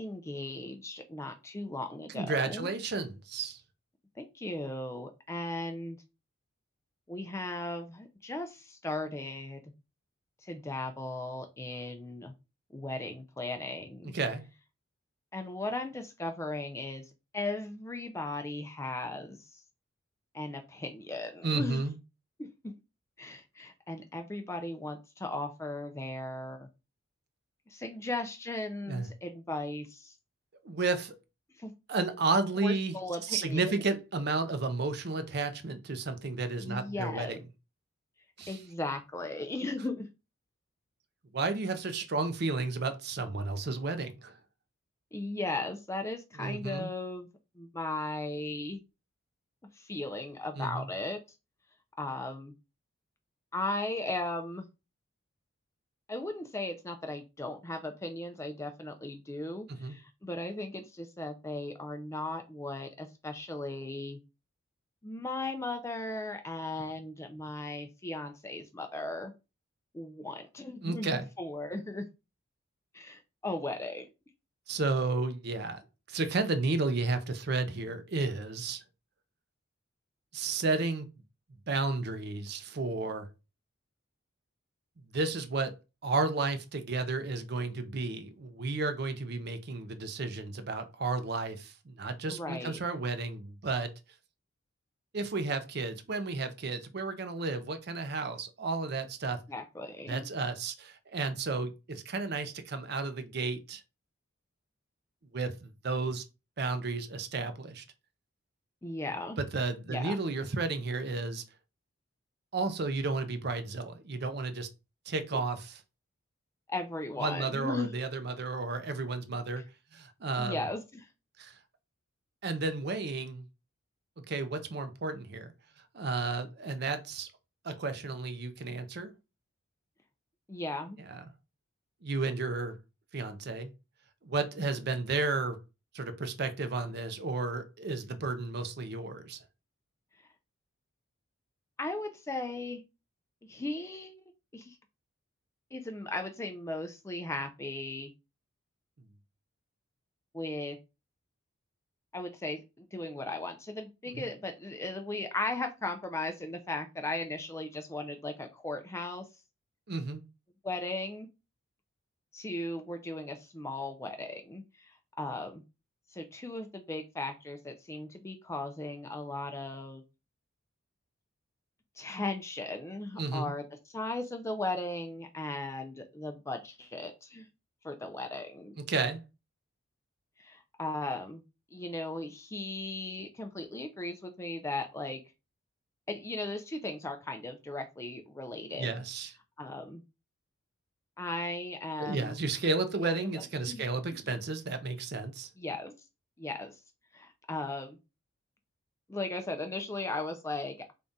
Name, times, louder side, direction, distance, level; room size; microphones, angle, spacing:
voice 1, 0.0-2.7 4.2-6.0 7.1-9.6 10.4-12.3 12.7-14.1 15.3-19.6 20.3-21.8 22.4-22.7 23.2-26.7 27.7-30.2 31.6-31.7 32.6-33.8 36.6-37.4 38.5-40.1 45.1-47.3 47.6-48.8 49.7-51.2 52.0-52.5 53.5-54.7 56.1-64.2 65.0-69.3 69.9-72.0 72.9-74.1 92.3-92.8 99.5-100.3 108.8-109.4 109.9-110.2 115.3-115.4 116.7-117.9 120.4-121.1 130.5-131.0 141.8-142.8 143.4-144.1 144.5-144.8 145.7-148.1 150.3-150.8 152.1-159.3 160.6-161.3 162.3-165.6 166.1-170.0 172.0-173.7 173.9-177.5 177.8-178.7 180.4-181.4 181.7-185.2 186.1-189.0 189.6-190.0 191.2-192.4 193.0-193.9 194.2-194.3 195.6-195.9 196.4-196.8 197.1-198.0 199.1-200.9, left 2 dB, 15° left, 0.3 m, -37 dB
voice 2, 2.1-3.6 14.1-14.5 21.4-21.9 28.9-29.1 30.6-31.1 31.9-33.0 33.2-37.4 38.4-38.6 41.3-44.4 46.4-46.9 50.6-50.9 59.7-60.0 70.8-71.3 74.7-75.8 76.1-78.8 80.3-81.1 81.7-83.3 85.1-85.7 86.0-93.9 95.1-99.4 100.1-103.8 105.3-106.2 106.6-107.8 109.4-111.4 112.5-114.7 115.1-115.8 117.2-119.6 119.9-120.6 121.4-121.5 122.4-123.4 124.3-125.5 125.9-127.3 127.6-129.1 131.0-131.2 132.0-132.8 133.1-133.7 134.2-135.6 135.9-139.4 154.1-154.3 159.9-160.2 173.2-173.5 178.9-179.2 188.7-189.3 192.0-195.5, right 3 dB, 50° right, 0.5 m, -32 dB
3.6 x 2.4 x 3.9 m
head